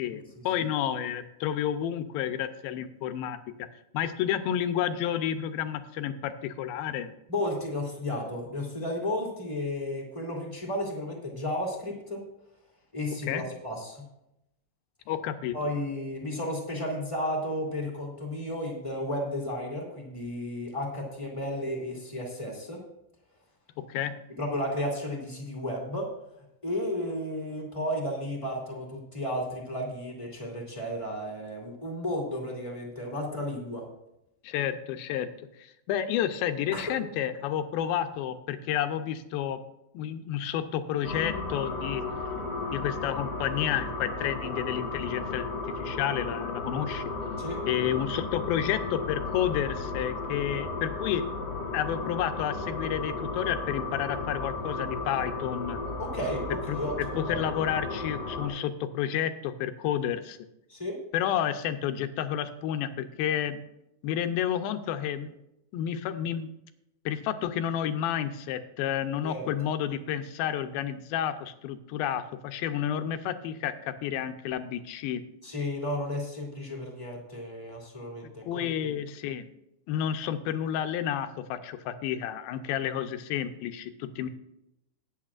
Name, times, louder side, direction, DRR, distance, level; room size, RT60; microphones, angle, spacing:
voice 1, 0.0-3.4 3.9-7.1 13.3-13.4 15.1-15.6 23.9-24.1 34.4-35.3 35.6-39.6 39.9-42.0 42.7-45.5 45.8-47.1 47.7-51.2 51.7-55.8 56.7-60.4 61.1-63.6 64.0-65.3 65.7-66.5 67.1-75.2 78.2-79.4 79.9-84.3, left 10 dB, 80° left, 9 dB, 2.5 m, -30 dB
voice 2, 7.3-12.2 12.9-14.0 15.5-22.8 24.4-26.1 26.6-33.8 36.7-37.0 47.4-47.6 56.0-57.4 60.7-61.0 69.2-69.4 75.4-79.0, left 1 dB, 10° left, -2 dB, 1.7 m, -33 dB
sound 1, 41.0-58.5, left 3 dB, 30° left, 2.3 m, -34 dB
20.5 x 8.5 x 2.5 m, 0.85 s
omnidirectional pair, 4.3 m